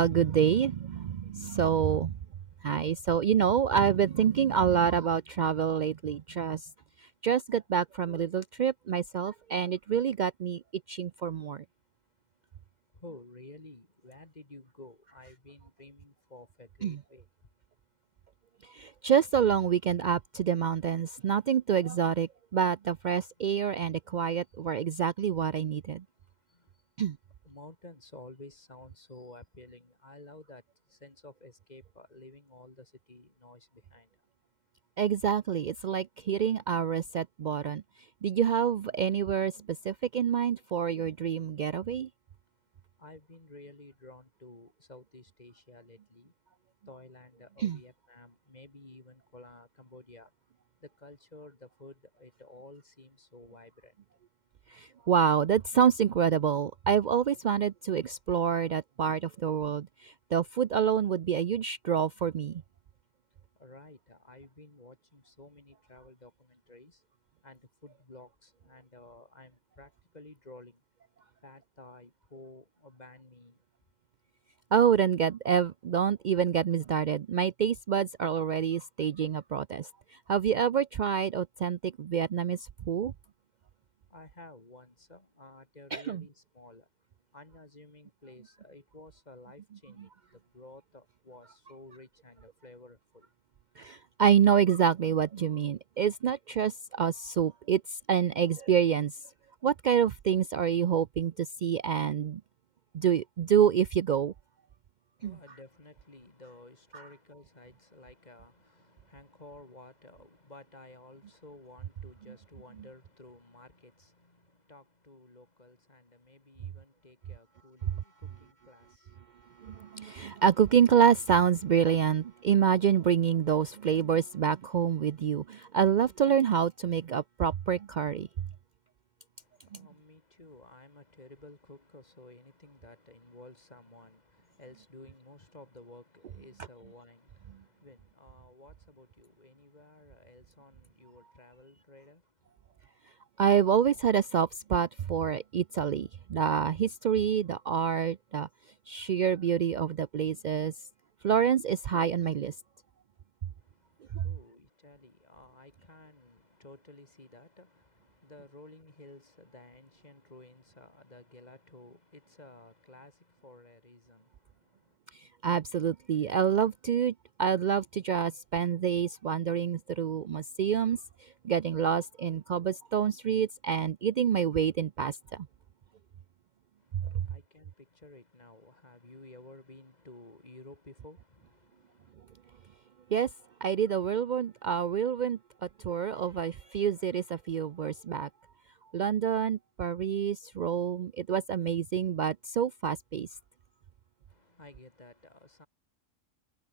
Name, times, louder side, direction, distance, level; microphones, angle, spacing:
voice 1, 0.0-2.1 2.6-6.7 7.0-10.6 10.9-11.6 16.8-17.0 18.6-26.0 27.0-27.2 35.0-37.8 38.2-39.5 39.8-42.1 47.6-47.8 54.7-62.6 74.7-79.9 80.3-83.1 85.9-86.2 93.8-99.1 99.6-102.4 102.9-104.3 105.2-105.4 106.9-107.0 119.6-128.3 143.4-148.5 148.9-150.7 151.2-152.5 154.1-154.2 165.4-167.1 167.4-175.5 183.1-183.3 183.6-188.3 188.9-193.3, right 8 dB, 75° right, 0.4 m, -27 dB
voice 2, 1.6-1.9 2.9-3.0 13.0-17.3 26.5-26.6 27.4-30.6 30.9-34.1 43.0-46.3 46.9-50.3 50.8-53.9 55.4-55.5 63.6-67.0 67.4-70.8 71.4-73.6 84.1-86.8 87.3-93.3 105.2-119.1 129.7-142.2 154.1-164.3 177.3-182.1 194.3-195.7, left 2 dB, 30° left, 2.9 m, -53 dB
omnidirectional pair, 1.4 m